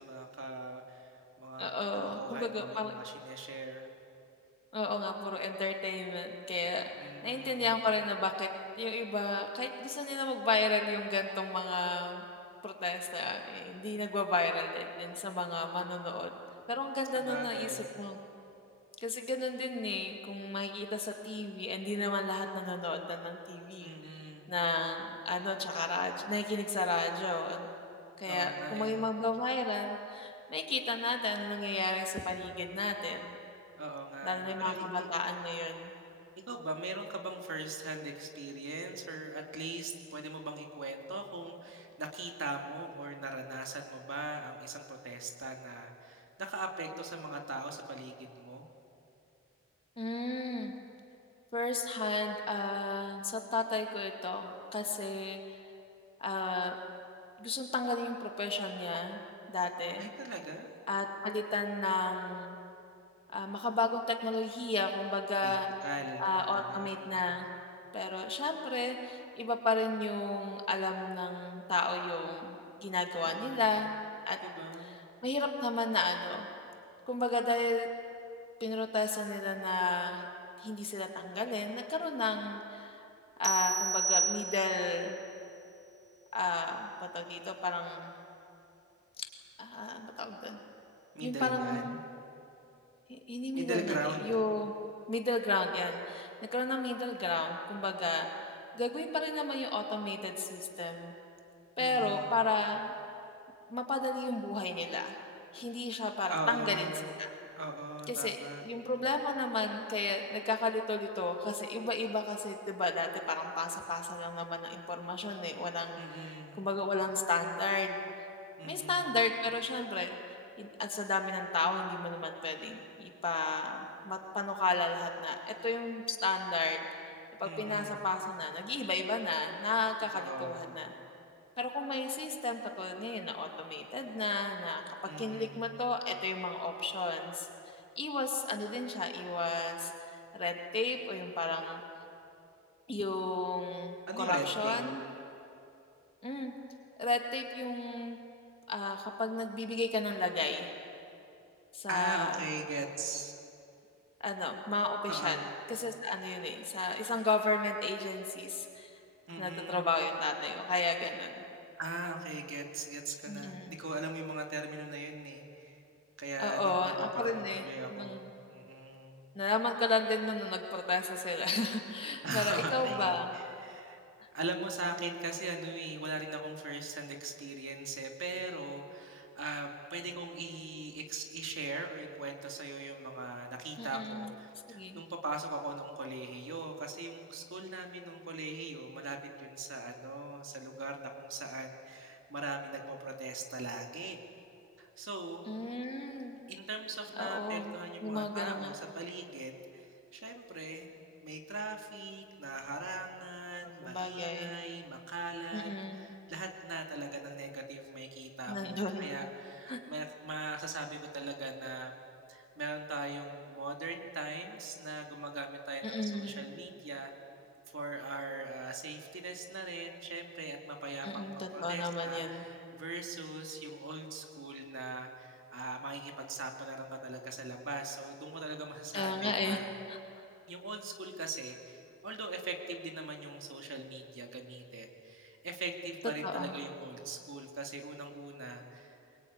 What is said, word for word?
Mga ka mga Oo, kahit kumbaga ano, parang mga shine-share. Oo nga, puro entertainment kaya naintindihan ko rin na bakit yung iba kahit gusto nila mag-viral yung gan'tong mga protesta, eh, hindi nagva-viral din din sa mga manonood. Pero ang ganda ng naisip Sabagay. mo, kasi gano'n din, eh, kung makikita sa T V, hindi naman lahat nanonood na ng T V, Mm. ng ano, tsaka radyo nakikinig sa radyo. Oo Kaya nga, kung may eh. magva-viral, makikita natin ang nangyayari sa paligid natin. Oo nga, Lalo 'no. na yung Pero mga ikaw kabataan ngayon. ikaw ba meron ka bang first hand experience or at least puwede mo bang ikuwento kung nakita mo or naranasan mo ba ang isang protesta na nakaapekto sa mga tao sa paligid mo? Hmm. First hand, ah, sa tatay ko ito kasi, ah, gustong tanggalin yung propesyon niya dati Ay, talaga? at palitan ng, ah, makabagong teknolohiya kumbaga, Digital, ah, automate ah. na. Pero siyempre iba pa rin yung alam ng tao yung ginagawa nila Mm, at 'di ba? mahirap naman na ano, kumbaga dahil pinrotesta nila na hindi sila tanggalin, nagkaroon ng, ah, kumbaga middle ah, anong tawag dito, parang ah, anong tawag dun? Yung parang Middleman? hi hindi Middle middleman, eh, ground? yung middle ground, 'yan. Nagkaroon ng middle ground, kumbaga gagawin pa rin naman yung automated system, pero Mm. para mapadali yung buhay nila, hindi siya para tanggalin Oo. sila. Oo, Kasi tama. yung problema naman kaya nagkakalito-lito kasi iba-iba kasi 'di ba dati parang pasa-pasa lang naman ng impormasyon, eh, walang Mm. kumbaga walang standard. May Mm. standard pero siyempre hin at sa dami ng tao hindi mo naman puwedeng ipa mat panukala lahat na ito yung standard, eh, 'pag Mm. pinasa-pasa na nag-iiba-iba na, nagkakalituhan na. Oo. Pero kung may system katulad ngayon na automated na, na kapag kinlick mo Mm. 'to, eto yung mga options. Iwas ano din siya, iwas red tape o yung parang yung Ano yung red tape? corruption. Hmm, red tape yung, ah, kapag nagbibigay ka ng lagay sa Ah, okey gets. ano, mga opisyal. Oo. Kasi sa ano yun, eh, sa isang government agencies Mm. nagtatrabaho yung tatay ko kaya gano'n. Ah, okey gets, gets ko na. Di Mm. ko alam yung mga termino na yun, eh, kaya Oo, nag ako rin, eh, nagpapatuloy ako, nung mm. nalaman ko lang din nun nung nagprotesta sila. Pero ikaw ba? Okey. Alam mo sa'kin kasi ano, eh, wala rin akong first hand experience, eh, pero, ah, puwede kong i-ex i-share or ikuwento sa'yo yung mga nakita Mm, ko nung sige. papasok ako nung kolehiyo. Kasi yung school namin nung kolehiyo malapit yun sa ano, sa lugar na kung saan maraming nagpoprotesta lagi. So, Hmm, in terms of oo, naapektuhan yung may mga mga gano'n tao nga. sa paligid, siyempre may traffic, nahaharangan, Sabagay, maingay, makalat, mm. lahat na talaga ng negative makikita mo. Nandun. Kaya ma masasabi ko talaga na meron tayong modern times na gumagamit tayo ng social Mm. media for our, ah, safetyness na rin siyempre at mapayapang Mm, totoo naman pagprotesta 'yan. versus yung old school na, ah, makikipagsapalaran ka talaga sa labas. So, dun ko talaga Kaya nga, masasabi eh. na yung old school kasi although effective din naman yung social media gamitin, effective pa rin talaga Totoo. yung old school. Kasi unang-una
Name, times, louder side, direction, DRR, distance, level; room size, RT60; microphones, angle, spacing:
voice 1, 0.0-3.9 7.0-7.7 17.2-17.9 23.8-24.5 28.2-29.0 33.8-35.1 36.5-48.7 60.0-60.7 65.4-65.6 65.8-67.3 73.2-73.7 74.4-75.0 91.1-92.0 93.5-94.4 101.8-102.3 106.3-107.1 107.5-108.6 115.9-116.7 118.6-119.1 127.4-128.1 130.1-130.8 135.0-135.7 144.1-144.8 151.9-153.4 155.1-155.5 159.3-159.8 161.8-165.8 166.2-169.2 172.2-174.0 174.3-194.2 194.8-195.4 196.5-200.9 201.2-211.9 212.3-217.1 217.7-229.7 230.5-239.0, right 2 dB, 85° right, 5 dB, 2.2 m, -40 dB
voice 2, 1.6-2.9 4.7-8.5 8.8-12.2 12.6-16.4 16.7-18.2 19.0-24.2 24.5-27.7 28.2-33.4 34.2-35.9 50.0-50.7 51.5-55.6 56.2-56.8 57.4-60.1 60.9-62.6 63.3-65.7 66.2-67.5 67.9-73.9 74.3-74.4 74.8-74.9 75.2-76.5 77.1-77.9 78.6-80.3 80.6-83.0 83.4-85.2 86.3-88.1 89.2-89.3 89.6-90.6 91.2-91.9 93.1-94.0 94.3-94.7 95.1-101.2 101.8-102.9 103.7-105.2 105.5-106.9 107.2-107.3 108.1-108.4 108.6-118.0 118.6-120.2 120.6-126.9 127.4-130.9 131.6-141.8 142.9-145.0 146.2-146.5 147.0-148.2 148.7-150.7 151.7-152.4 154.2-155.4 155.7-158.9 159.4-161.4 163.3-163.7 166.4-167.6 167.9-168.3 169.4-173.3 174.2-174.3 183.8-184.3 184.7-185.0 195.5-196.4 197.2-197.7 198.0-198.7 203.6-204.5 205.5-206.1 208.5-209.1 209.7-209.8 215.8-216.4 221.0-222.4 228.9-229.6 229.9-230.0 236.2-236.5, left 3 dB, 30° left, 4 dB, 2.0 m, -34 dB
sound 1, 83.4-85.0, right 5 dB, 15° right, 0.6 m, -31 dB
23.5 x 21.0 x 9.5 m, 2.8 s
head